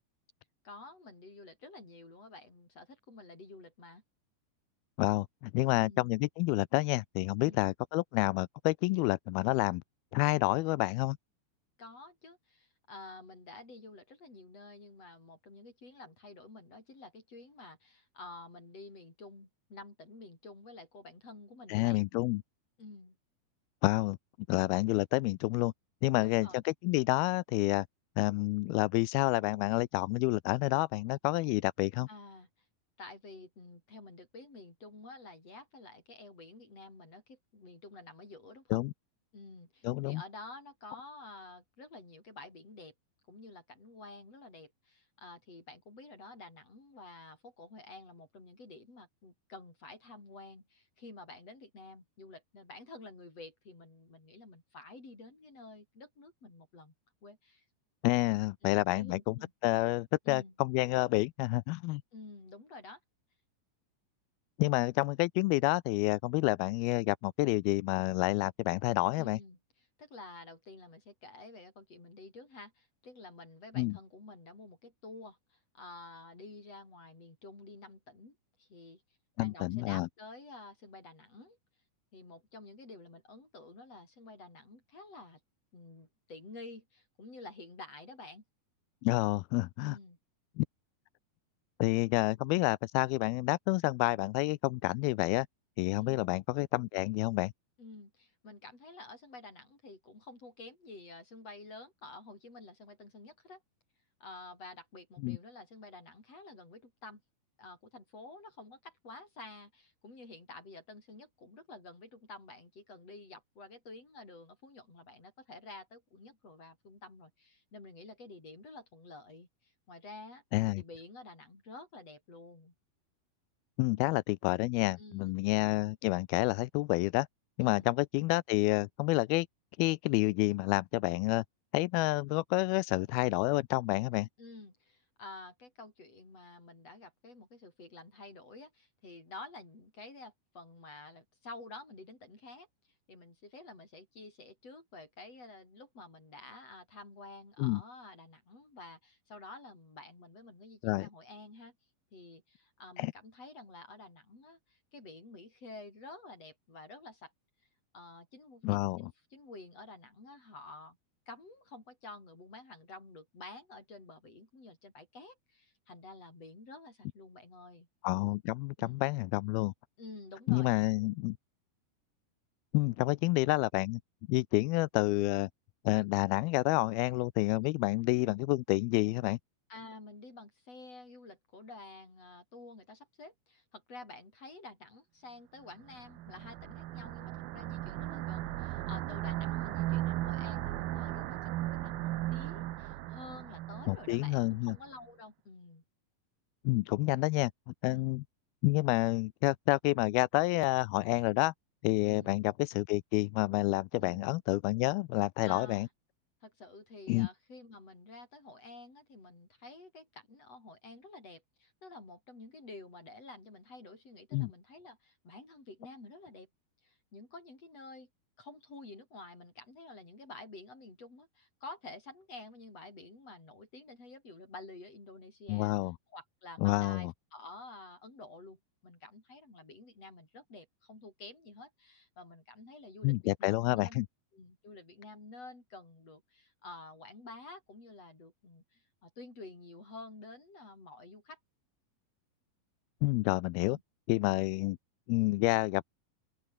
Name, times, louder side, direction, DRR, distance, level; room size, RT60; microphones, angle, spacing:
voice 1, 0.6-4.0 5.7-6.1 7.4-7.7 11.8-22.1 22.8-23.2 26.2-26.6 32.1-32.5 33.0-38.8 39.3-42.9 43.3-56.9 57.2-57.6 58.6-59.5 60.3-60.5 62.1-63.0 69.2-69.6 70.0-79.0 79.4-81.6 82.1-85.4 85.7-88.4 89.8-90.2 96.0-96.3 97.8-103.6 104.2-107.2 107.6-120.4 120.7-122.7 125.0-125.4 127.6-127.9 134.4-142.7 143.1-151.7 152.1-157.3 157.9-161.0 161.3-167.9 168.8-169.0 170.0-170.7 179.7-195.8 197.9-198.1 202.0-202.4 204.0-204.3 205.4-205.9 206.4-216.5 216.8-218.1 218.4-225.7 226.1-233.1 233.4-234.0 234.3-241.4 243.7-243.8, left 3 dB, 40° left, 7.8 m, -50 dB
voice 2, 5.0-9.8 10.1-11.2 21.7-22.4 23.8-24.2 24.5-25.7 26.0-27.9 28.2-32.1 38.7-38.9 39.8-40.2 58.0-59.4 59.6-62.0 64.6-69.4 73.8-74.0 79.4-80.1 89.0-90.0 90.6-90.7 91.8-95.5 95.8-97.5 105.2-105.4 120.5-120.8 123.8-127.3 127.6-129.5 129.8-131.4 131.7-134.3 147.6-147.8 150.8-151.1 153.0-153.1 158.6-159.1 168.0-169.7 170.5-171.4 172.7-174.0 174.3-175.5 175.9-179.4 193.9-194.8 196.7-197.5 197.8-198.2 198.6-201.5 201.8-205.9 207.1-207.3 214.3-214.5 225.5-226.0 226.6-227.1 233.0-234.1 243.0-243.8 244.1-244.8 245.1-245.9, left 21 dB, 85° left, 2.5 m, -29 dB
sound 1, 185.9-194.6, right 16 dB, 85° right, 2.7 m, -36 dB
open air
omnidirectional pair, 4.3 m